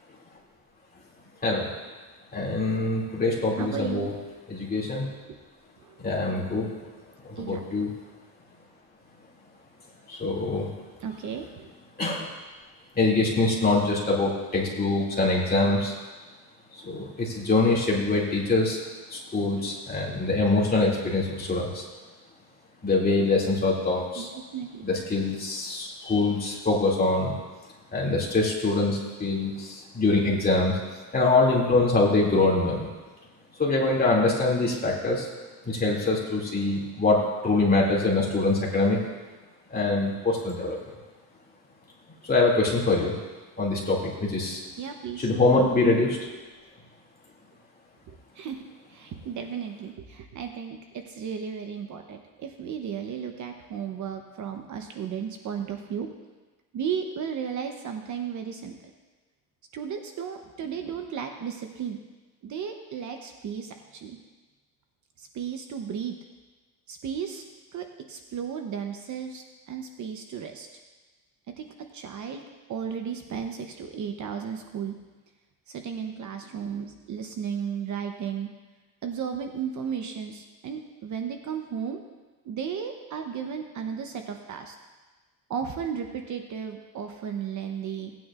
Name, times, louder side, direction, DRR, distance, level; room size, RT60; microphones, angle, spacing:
voice 1, 2.3-4.1 4.5-5.1 6.0-6.7 7.2-7.9 10.1-10.7 12.0-12.3 12.9-15.9 16.7-18.8 19.1-21.8 22.8-24.3 24.8-27.3 27.9-30.7 31.1-32.9 33.6-35.3 35.6-39.0 39.7-40.8 42.2-43.1 43.6-44.6 45.2-46.3, left 2 dB, 20° left, -3 dB, 2.5 m, -24 dB
voice 2, 3.6-4.1 5.8-6.1 7.4-7.6 10.5-10.6 11.0-11.7 24.2-24.9 30.3-30.4 44.8-45.3 48.1-56.1 56.7-58.8 59.7-62.0 62.4-64.2 65.2-66.2 66.9-67.4 67.7-70.7 71.6-72.4 72.7-74.9 75.7-78.5 79.0-82.0 82.4-84.7 85.5-88.1, right 7 dB, 45° right, 5 dB, 0.9 m, -34 dB
17.5 x 9.3 x 2.5 m, 1.3 s
cardioid pair, 125°, 40 cm